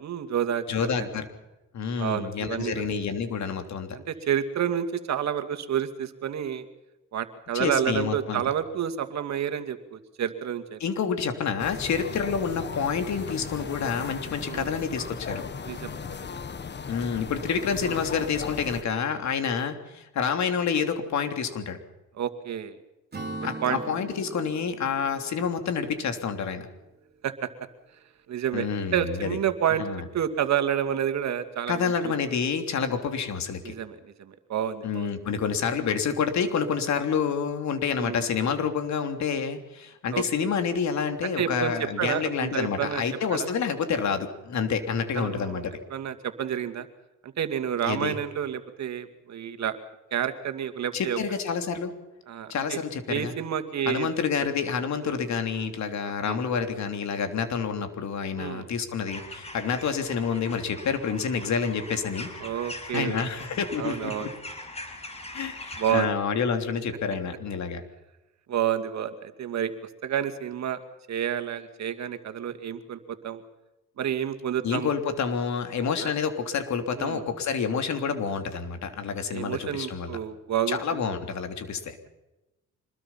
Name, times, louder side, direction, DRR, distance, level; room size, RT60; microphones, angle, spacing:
voice 1, 0.0-0.6 1.0-1.1 2.0-2.8 3.9-6.7 7.1-10.8 14.4-14.8 15.6-16.0 22.1-22.8 23.6-23.8 27.2-27.5 28.3-29.9 30.1-31.9 33.6-35.1 38.0-38.3 40.1-40.5 41.4-43.0 43.3-43.5 45.1-45.7 45.9-46.9 47.2-49.8 50.1-51.2 52.3-52.8 53.1-54.1 55.0-55.2 56.3-56.4 58.3-58.7 62.4-63.3 63.8-64.3 65.8-66.1 68.5-69.7 70.0-70.8 71.1-73.4 74.0-74.9 76.0-76.1 77.0-77.2 79.3-80.8, right 9 dB, 65° right, 7 dB, 2.4 m, -29 dB
voice 2, 0.7-1.3 1.7-4.0 7.5-8.4 10.8-15.4 16.9-21.8 23.4-26.7 28.5-29.4 29.8-30.0 31.7-33.8 34.8-45.8 47.9-48.2 50.9-51.9 52.5-53.4 53.9-62.3 62.9-64.3 65.3-67.8 74.6-80.2 80.7-82.0, left 6 dB, 65° left, 7 dB, 3.4 m, -28 dB
sound 1, 11.6-18.8, left 6 dB, 35° left, 1.4 m, -37 dB
Acoustic guitar / Strum, 23.1-26.7, right 2 dB, 35° right, 4.7 m, -40 dB
sound 2, 59.0-66.0, left 1 dB, 20° left, 5.7 m, -41 dB
25.5 x 21.0 x 5.8 m, 1.0 s
cardioid pair, 90°, 30 cm